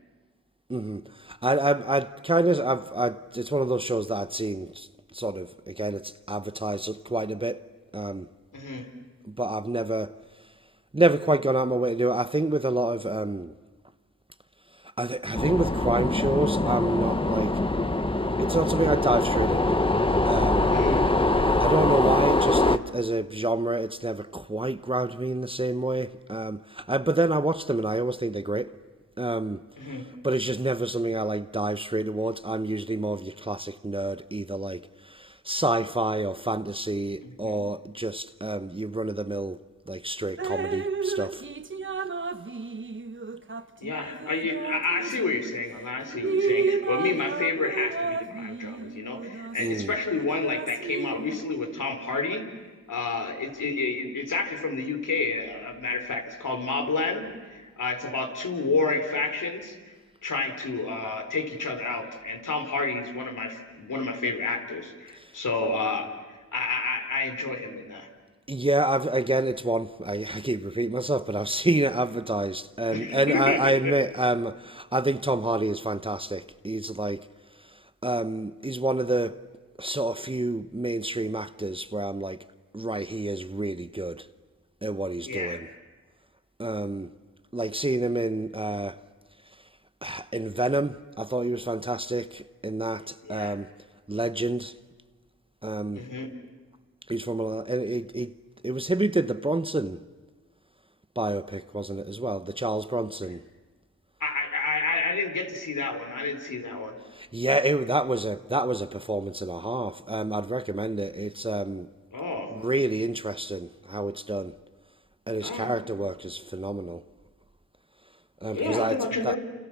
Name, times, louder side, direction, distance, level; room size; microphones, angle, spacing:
voice 1, 0.7-4.9 5.1-7.6 7.9-8.3 9.2-10.1 10.9-13.5 15.0-17.6 18.4-19.9 20.2-20.7 21.4-28.8 29.2-29.6 29.9-39.6 39.9-41.4 49.6-49.9 65.2-65.3 68.5-77.3 77.7-79.4 79.8-82.4 82.7-84.3 84.8-85.7 86.6-87.1 87.5-89.0 90.0-93.7 94.1-94.7 95.6-96.1 97.1-98.3 98.6-100.0 101.2-103.4 107.1-111.9 112.5-114.6 115.3-117.0 118.4-119.0 119.2-119.4, right 2 dB, 15° right, 0.8 m, -28 dB
voice 2, 8.5-8.9 20.7-21.0 29.8-30.1 37.2-37.6 43.8-52.5 52.9-59.8 60.2-68.1 72.9-73.9 85.3-85.6 93.2-93.5 95.9-96.3 104.2-106.9 112.1-112.5 115.4-115.7 118.5-119.4, left 3 dB, 70° left, 3.8 m, -30 dB
sound 1, 15.3-22.8, left 2 dB, 15° left, 1.1 m, -23 dB
Drip, 40.4-45.6 46.1-51.4, right 5 dB, 35° right, 1.1 m, -32 dB
28.5 x 28.5 x 7.3 m
cardioid pair, 65°, 33 cm